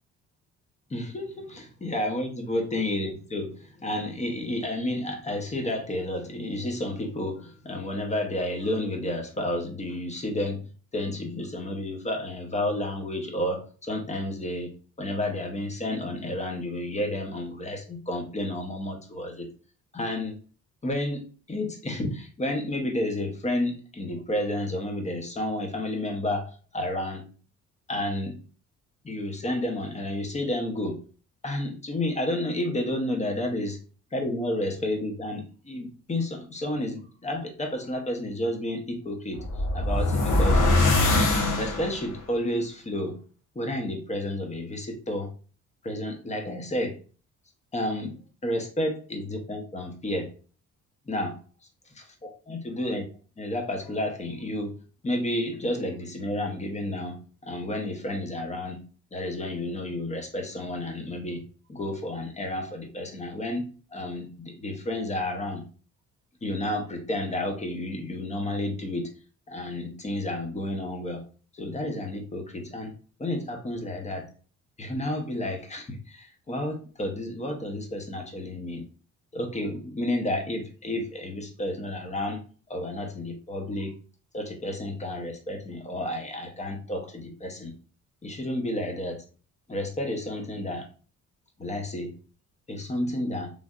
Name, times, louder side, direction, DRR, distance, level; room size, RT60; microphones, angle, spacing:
voice 1, 0.9-10.6 10.9-14.7 15.0-19.5 19.9-20.4 20.8-27.2 27.9-28.4 29.0-31.0 31.4-33.8 34.1-39.4 39.7-40.6 41.6-43.2 43.5-45.3 45.8-47.0 47.7-48.1 48.4-50.3 51.1-51.4 52.2-53.0 53.4-54.8 55.0-57.2 57.4-58.8 59.1-61.4 61.7-65.6 66.4-69.1 69.5-71.2 71.5-72.9 73.2-74.2 74.8-78.8 79.3-82.4 82.7-83.9 84.3-87.7 88.2-89.2 89.7-90.9 91.6-92.1 92.7-93.5, left 1 dB, 25° left, 3 dB, 0.8 m, -31 dB
sound 1, 39.3-42.2, left 2 dB, 75° left, 1.0 m, -22 dB
3.3 x 2.5 x 2.4 m, 0.39 s
cardioid pair, 90°, 30 cm